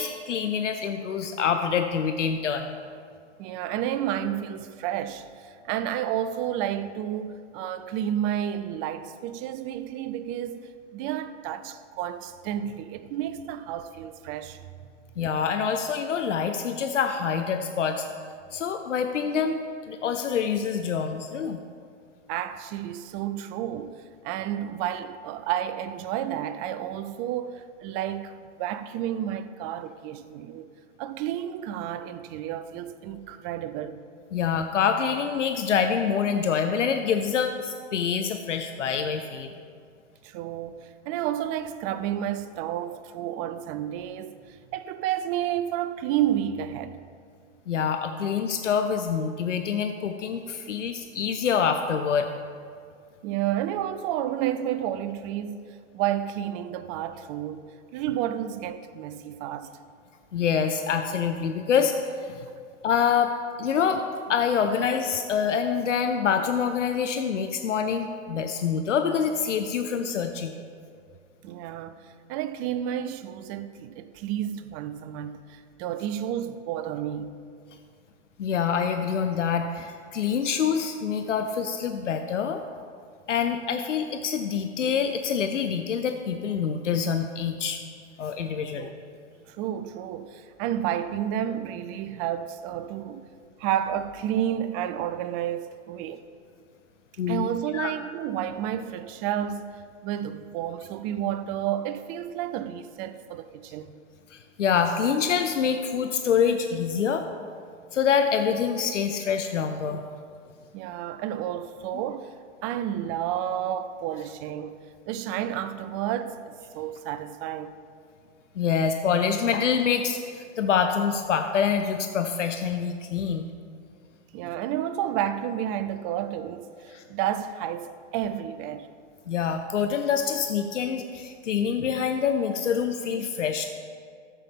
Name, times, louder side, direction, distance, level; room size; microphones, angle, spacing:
voice 1, 0.0-2.7 15.2-18.1 18.5-19.6 19.9-21.6 34.3-39.5 47.7-52.3 60.3-62.5 62.8-63.3 63.6-70.5 78.4-82.6 83.3-87.8 88.2-88.9 97.2-97.9 104.3-107.3 107.9-110.0 118.6-123.5 126.9-127.0 129.3-133.7, left 7 dB, 90° left, 0.6 m, -26 dB
voice 2, 3.4-14.6 22.3-28.3 28.6-30.7 31.0-34.0 40.2-47.0 53.2-59.7 71.4-77.3 88.8-88.9 89.6-93.2 93.6-96.2 97.3-104.0 110.7-112.4 112.6-114.8 115.1-117.8 124.3-128.9, right 11 dB, 30° right, 0.4 m, -31 dB
12.5 x 7.3 x 3.5 m
hypercardioid pair, 110°, 36 cm